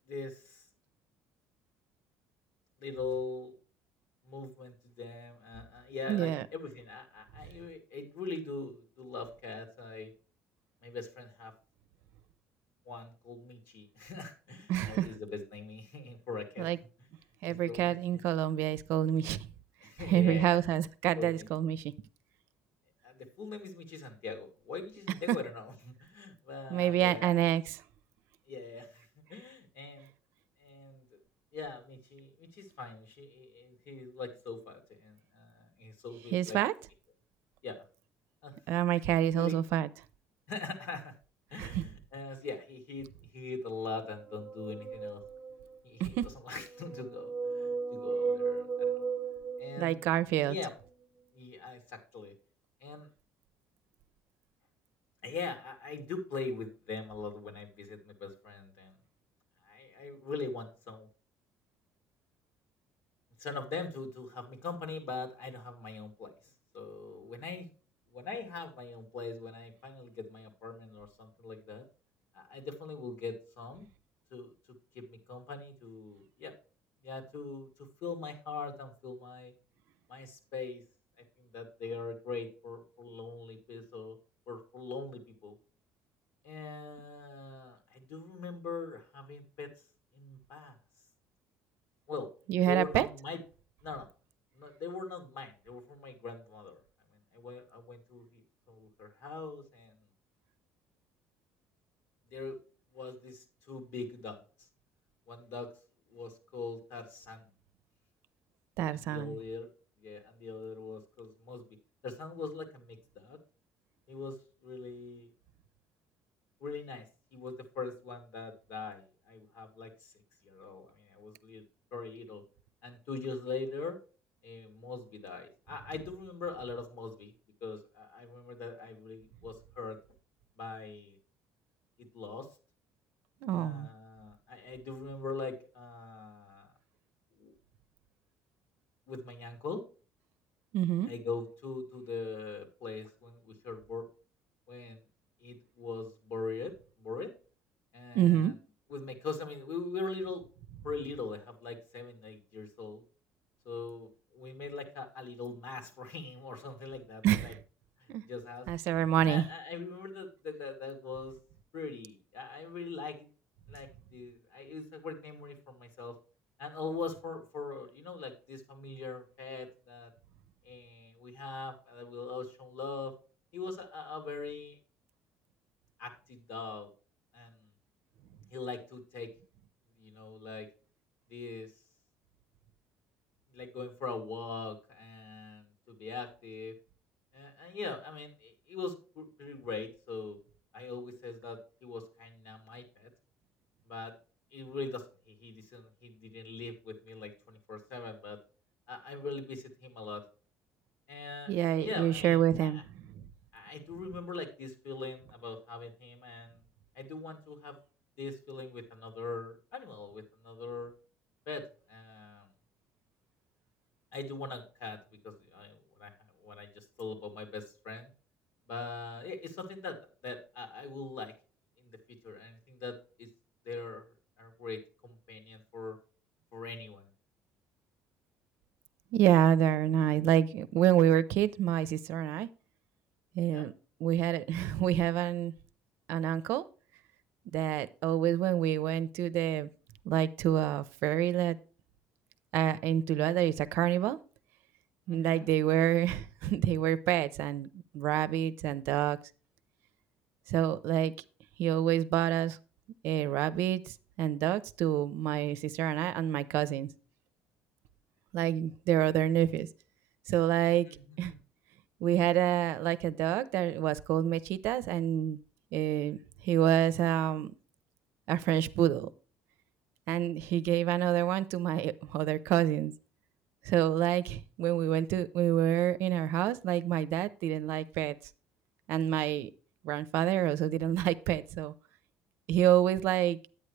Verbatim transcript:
this little movement to them. Uh, uh, yeah, like Yeah. everything. I, I, I I really do do love cats. I My best friend have one called Michi. Uh, is the best name for a cat. Like It's every called cat in Michi. Colombia is called Michi. Every Yeah, house has a it's cat that called is called Michi. Michi. And the full name is Michi Santiago. Why Michi Santiago? I don't know. But Maybe a- yeah, an ex. yeah, and and yeah, Michi Michi's fine. She he's like so fat and uh, he's so big. He's Like fat? yeah, uh, Uh, my cat is also like fat. uh, yeah, he he he eat a lot and don't do anything else. He, he doesn't like to, to go to go out there. I don't know. Like And Garfield. yeah, yeah, exactly. And yeah, I, I do play with them a lot when I visit my best friend, and I I really want some some of them to to have me company, but I don't have my own place. So when I when I have my own place, when I finally get my apartment or something like that, I I definitely will get some to to keep me company. To yeah, yeah, to to fill my heart and fill my my space. I think that they are great for for lonely people, for for lonely people. And I do remember having pets in past. Well, You they had a were from pet? my no, no, no, they were not mine. They were from my grandmother. I mean, I went I went to he, to her house, and there was these two big dogs. One dog was called Tarzan, and the Tarzan. other yeah, and the other was called Mosby. Tarzan was like a mixed dog. He was really really nice. He was the first one that died. I have like six years old. I mean, I was little, very little. And two years later, uh, Mosby died. I, I do remember a lot of Mosby because I, I remember that I really was hurt by it lost. Oh. Uh, I, I do remember like uh, w- with my uncle, I Mm-hmm. go to to the place when we heard bur- when it was buried buried and Mm-hmm. with my cousin. I mean, we, we were little, very little. I have like seven eight years old, so we made like a, a little mass for him or something like that, like just us. A I, ceremony. I I remember that, that that that was pretty. I, I really like like this. I, it's a great memory for myself, and always for for you know like this familiar pet that uh, we have and that will always show love. He was a, a a very active dog, and he liked to take you know like this like going for a walk and to be active. And, and yeah, I mean, it, it was pr- pretty great. So I always says that he was kind of my pet, but it really doesn't. He, he didn't he didn't live with me like twenty four seven, but I, I really visit him a lot. And Yeah, yeah, you I share mean, with him. I, I do remember like this feeling about having him, and I do want to have this feeling with another animal, with another pet. Um, I do want a cat because I what I ha- what I just told about my best friend, but it- it's something that that I, I will like in the future, and I think that is they're a great companion for for anyone. Yeah, they're nice. Like when we were kids, my sister and I, Yeah, uh, we had we have an an uncle that always when we went to the like to a ferry that uh, in Tuluá there is a carnival. Like mm-hmm. they were they were pets and rabbits and dogs. So like he always bought us uh, rabbits and dogs to my sister and I and my cousins, like their other nephews. So like Mm-hmm. we had a like a dog that was called Mechitas, and uh, he was um, a French poodle, and he gave another one to my other cousins. So like when we went to we were in our house, like my dad didn't like pets, and my grandfather also didn't like pets. So he always like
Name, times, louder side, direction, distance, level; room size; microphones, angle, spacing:
voice 1, 0.1-0.6 2.8-3.5 4.2-10.1 10.8-11.5 12.9-16.7 17.5-18.0 19.8-20.6 21.2-21.5 23.0-27.5 28.5-30.1 30.6-31.2 31.5-36.6 37.6-37.8 38.4-38.5 39.2-39.6 40.5-41.1 41.5-45.2 45.8-48.9 49.6-50.0 50.4-50.7 51.3-52.3 52.8-53.1 55.2-59.0 59.6-61.1 63.4-66.3 66.7-67.7 68.1-71.8 72.3-73.9 74.3-74.5 74.9-76.5 77.0-79.5 80.1-80.8 81.4-84.2 84.5-85.6 86.4-89.7 90.1-90.8 92.1-92.3 92.6-93.4 93.8-94.1 94.5-96.8 97.3-99.9 102.3-102.6 102.9-104.7 105.3-105.7 106.1-107.5 108.9-109.7 110.0-111.6 112.0-113.4 114.1-115.3 116.6-117.0 117.3-120.1 120.4-121.6 121.9-122.4 122.8-124.0 124.4-127.3 127.6-130.0 130.6-131.2 132.0-132.5 133.5-136.7 137.4-137.5 139.1-139.8 141.0-144.1 144.7-145.0 145.4-146.7 147.0-147.3 147.9-148.6 148.9-150.5 150.8-153.0 153.6-157.5 158.0-159.0 159.3-161.4 161.7-163.3 163.7-166.1 166.6-170.1 170.6-173.1 173.5-174.8 176.0-176.9 177.3-177.7 178.5-179.3 180.0-180.7 181.3-181.7 183.5-186.7 187.3-190.4 190.7-193.1 193.9-194.1 194.5-198.4 198.9-200.2 201.1-202.8 203.5-206.6 206.9-207.8 208.2-210.9 211.5-211.6 211.9-212.5 214.1-215.0 215.2-216.1 216.4-218.1 218.7-220.0 220.2-221.3 221.8-223.3 223.6-224.0 224.4-226.0 226.5-227.1 233.5-233.7 245.1-245.5 260.6-261.4, left 4 dB, 75° left, 2.6 m, -42 dB
voice 2, 6.1-6.4 14.7-15.1 16.6-16.8 17.4-19.5 20.1-21.9 25.3-25.4 26.7-27.8 36.3-36.7 38.7-39.9 41.6-41.9 46.0-46.2 49.8-50.6 92.5-93.1 108.8-109.4 133.4-133.9 140.7-141.1 148.1-148.5 157.2-157.6 158.1-158.2 158.7-159.5 201.5-203.0 229.1-232.5 233.3-233.7 234.0-235.5 236.1-236.6 237.5-239.7 240.0-241.6 242.5-244.2 245.1-247.7 247.9-249.2 250.5-251.1 251.6-252.6 253.0-256.9 258.3-259.7 260.3-260.9 261.2-261.3 262.0-265.4 265.7-266.2 266.4-267.5 268.3-269.1 270.1-272.9 273.6-278.1 278.9-279.5 279.8-281.7 282.5-283.4, right 11 dB, 80° right, 0.6 m, -28 dB
sound 1, 44.2-45.8 46.6-50.5, right 5 dB, 25° right, 0.9 m, -36 dB
9.7 x 8.9 x 3.2 m
cardioid pair, 120°, 4 cm